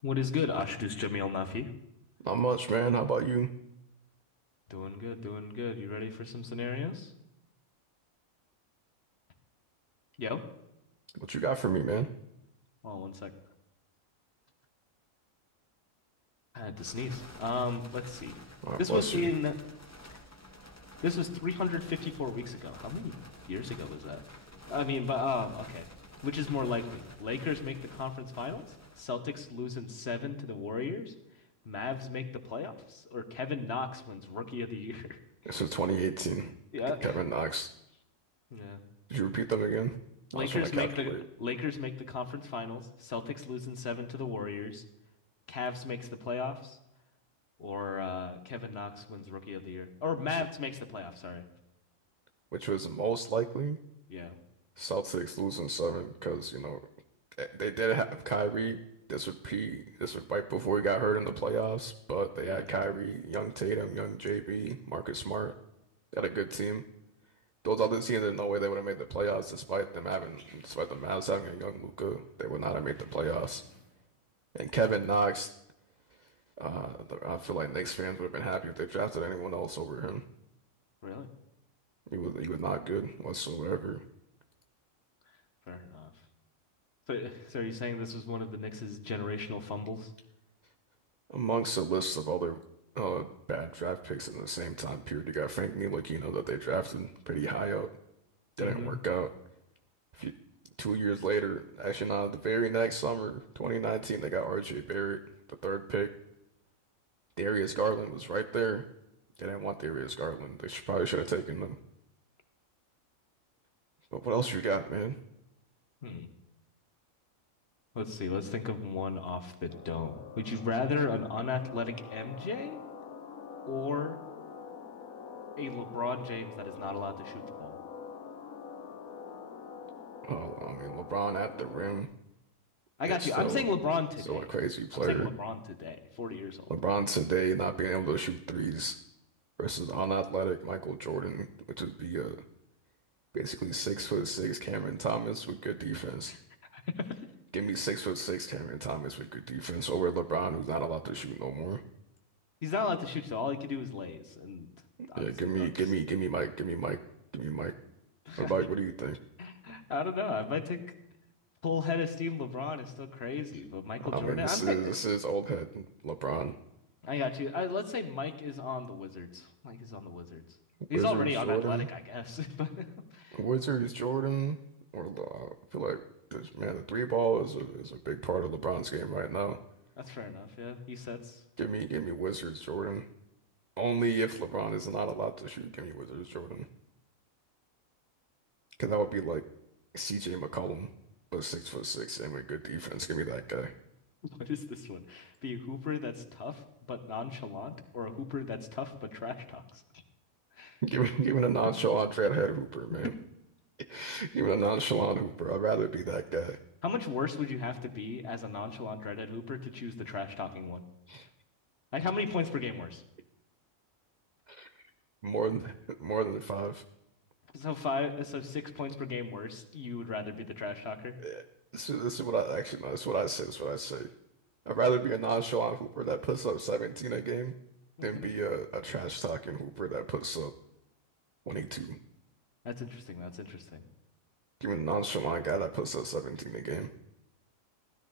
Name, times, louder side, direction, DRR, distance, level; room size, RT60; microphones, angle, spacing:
voice 1, 0.0-1.7 4.7-7.1 10.2-10.4 12.8-13.3 16.5-18.4 18.8-19.5 21.0-23.1 23.5-24.2 24.7-25.8 26.2-31.1 31.6-35.6 36.7-37.2 38.5-38.8 40.3-41.1 41.4-44.8 45.5-46.8 47.6-51.4 54.1-54.4 62.4-62.6 81.0-81.3 85.7-86.1 87.1-90.1 98.6-98.9 116.0-116.3 117.9-122.8 123.7-124.2 125.6-127.8 133.0-134.5 135.1-136.7 146.2-146.4 146.7-147.1 152.6-154.7 155.1-155.2 155.5-155.7 158.2-158.5 159.4-160.8 161.6-165.0 167.0-170.4 170.9-172.9 173.1-173.4 180.0-181.4 194.4-196.6 196.9-199.8 200.6-200.8 206.8-210.8 211.9-213.0 217.5-221.1 228.0-228.3 232.6-233.8, left 5 dB, 50° left, 9 dB, 1.3 m, -35 dB
voice 2, 2.2-3.5 11.2-12.1 18.6-19.3 35.5-36.5 37.0-37.7 39.1-40.0 40.3-41.2 50.3-50.5 52.5-53.8 54.8-56.8 57.4-58.8 59.1-65.5 66.1-66.8 67.6-73.6 74.5-75.5 76.6-80.2 82.1-84.0 91.3-92.6 93.0-97.9 98.6-99.3 100.1-100.3 100.8-105.2 105.5-106.1 107.4-108.9 109.4-111.8 114.1-115.2 130.2-132.1 133.1-133.6 134.2-135.3 136.7-139.0 139.6-141.5 141.8-142.4 143.3-146.3 147.5-151.8 155.2-157.0 157.3-157.7 158.4-159.2 164.1-166.6 170.9-171.9 173.3-174.6 174.9-176.0 176.3-179.6 181.6-183.1 183.8-186.7 188.8-189.4 189.9-190.9 191.3-193.7 200.8-203.1 203.9-206.6 211.1-211.3 214.5-214.7 215.2-216.8 221.2-221.4 221.7-224.1 224.7-227.5 228.0-230.5 231.5-232.0 234.6-236.9, right 5 dB, 50° right, 9 dB, 0.5 m, -32 dB
sound 1, 16.8-29.6, left 1 dB, 10° left, 1.6 m, -51 dB
sound 2, 69.9-71.9 72.2-74.2 74.5-74.6, right 1 dB, 80° right, 3.7 m, -58 dB
sound 3, 119.7-132.0, left 6 dB, 90° left, 1.4 m, -45 dB
16.0 x 12.5 x 4.0 m, 0.85 s
omnidirectional pair, 1.4 m